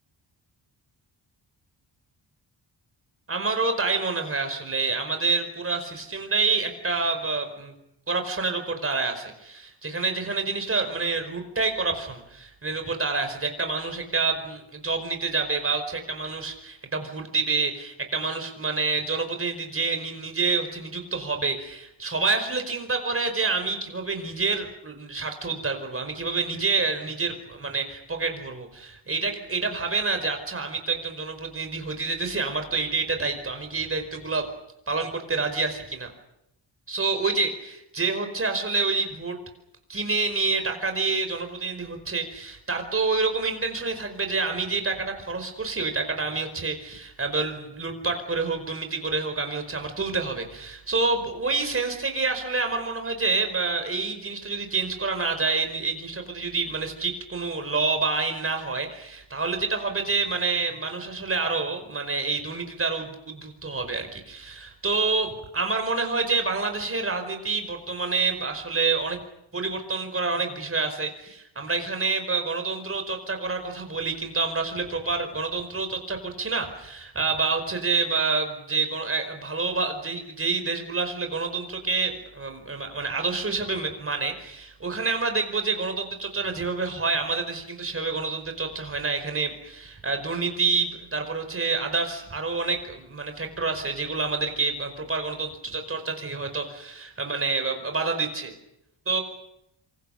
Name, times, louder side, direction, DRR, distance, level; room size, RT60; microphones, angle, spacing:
voice 1, 3.3-7.7 8.1-34.5 34.9-36.1 36.9-39.4 39.9-69.2 69.5-98.5 99.1-99.2, right 4 dB, 30° right, 6 dB, 5.0 m, -28 dB
26.5 x 26.5 x 6.7 m, 0.82 s
wide cardioid pair, 155°, 47 cm